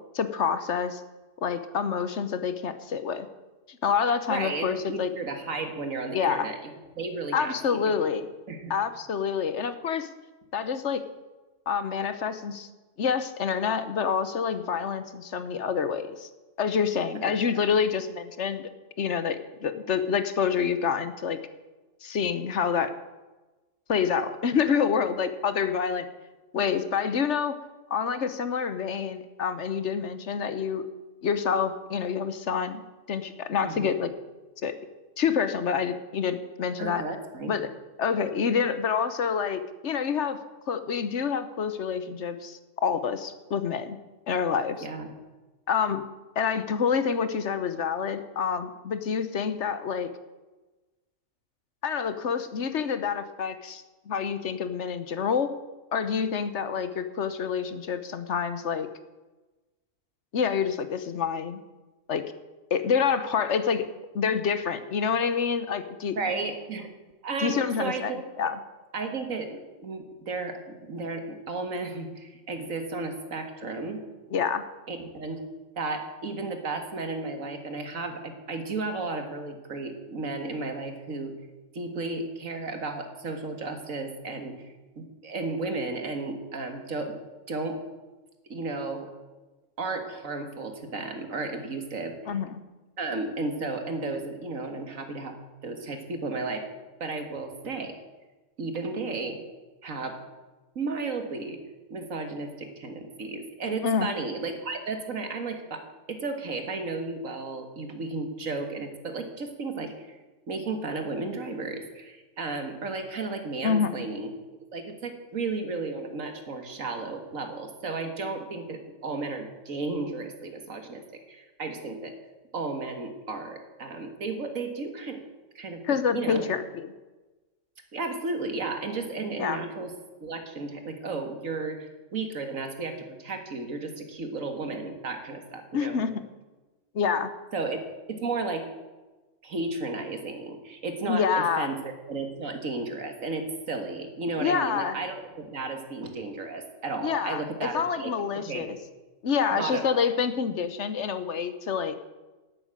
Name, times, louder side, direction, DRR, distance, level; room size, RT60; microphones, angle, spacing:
voice 1, 0.1-1.0 1.4-3.3 3.7-5.1 6.1-6.5 7.3-8.3 8.7-10.1 10.5-11.0 11.7-12.7 13.0-16.3 16.6-18.7 19.0-21.4 22.0-22.9 23.9-26.1 26.5-27.5 27.9-30.9 31.2-32.8 33.1-34.1 34.6-34.8 35.2-37.0 37.5-37.7 38.0-40.4 40.7-44.0 44.3-44.8 45.7-46.0 46.4-50.1 51.8-55.5 55.9-58.9 60.3-61.6 62.1-62.2 62.7-63.9 64.1-66.2 67.4-68.6 74.3-74.6 92.3-92.6 103.8-104.1 113.6-114.0 125.9-126.9 129.4-129.6 135.7-136.1 136.9-137.3 141.0-141.8 144.4-145.0 147.0-148.8 149.2-152.0, left 6 dB, 65° left, 11 dB, 1.2 m, -27 dB
voice 2, 4.3-6.6 7.0-8.0 8.5-8.7 17.2-17.3 17.6-17.7 33.6-33.9 36.8-37.5 44.8-45.2 66.2-66.9 67.2-68.2 68.9-74.1 74.9-75.4 75.8-81.3 81.7-84.5 85.0-87.2 87.5-87.8 88.5-89.1 89.8-92.4 93.0-95.4 95.6-96.7 97.0-97.9 98.6-99.4 99.8-100.2 100.8-101.6 101.9-105.8 106.1-110.2 110.5-114.3 114.7-122.1 122.5-125.2 125.6-125.8 126.1-126.5 127.9-129.9 130.2-136.0 137.5-137.8 138.1-138.6 139.4-148.7 149.5-150.0, right 3 dB, 85° right, 5 dB, 2.1 m, -33 dB
11.5 x 8.8 x 8.9 m, 1.2 s
omnidirectional pair, 1.4 m